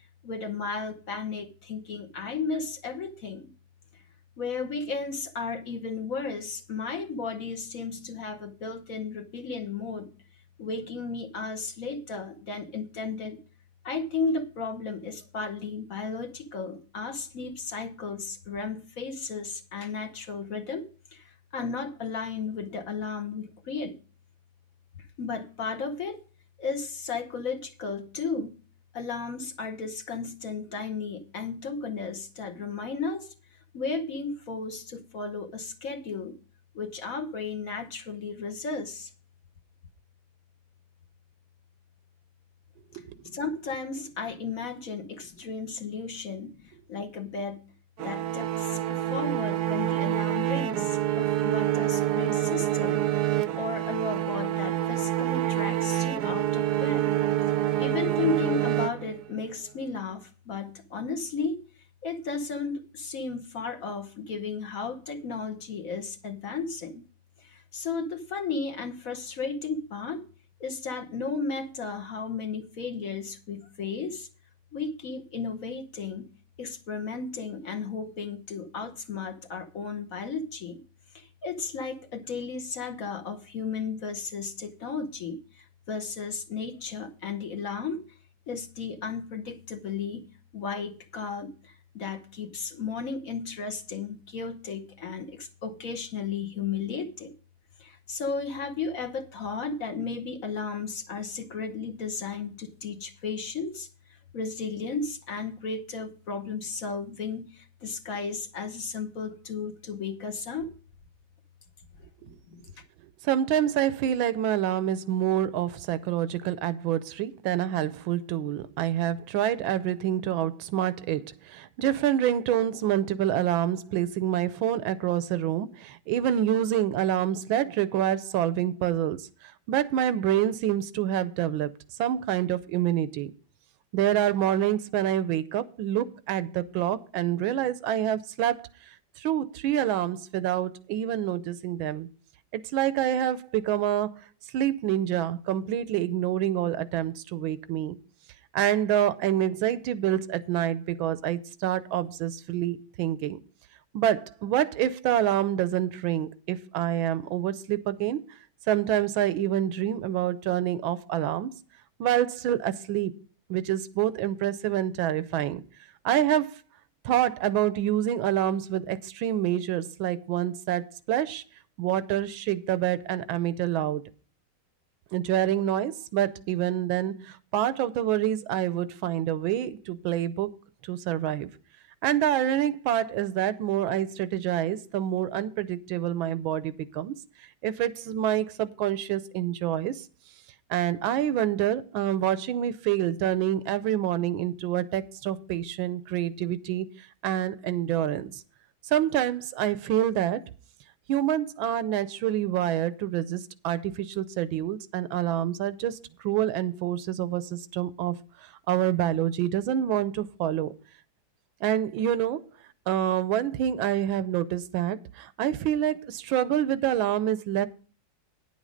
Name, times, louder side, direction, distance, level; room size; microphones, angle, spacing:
voice 1, 0.2-3.5 4.4-10.1 10.6-13.4 13.8-24.0 25.0-26.2 26.6-28.6 28.9-33.3 33.7-36.4 36.7-39.1 42.9-47.6 48.0-53.1 53.6-57.1 57.8-61.6 62.0-67.0 67.4-70.2 70.6-74.3 74.7-76.3 76.6-80.8 81.1-88.0 88.5-97.3 97.8-103.9 104.3-110.7 112.2-112.7, left 4 dB, 50° left, 1.2 m, -34 dB
sound 1, 48.0-59.5, right 13 dB, 70° right, 1.0 m, -27 dB
voice 2, 113.2-129.3 129.7-131.7 132.0-133.3 133.9-138.6 139.2-142.1 142.5-144.2 144.5-148.0 148.5-153.4 153.9-158.2 158.7-161.5 162.0-163.1 163.5-165.6 166.0-166.6 167.0-171.4 171.8-174.0 175.1-180.5 180.8-181.5 182.0-187.1 187.6-190.0 190.7-196.9 197.2-198.4 198.9-200.4 201.1-208.2 208.7-210.7 211.6-212.4 212.9-217.7, right 11 dB, 90° right, 1.5 m, -27 dB
10.0 x 7.4 x 5.1 m
omnidirectional pair, 2.1 m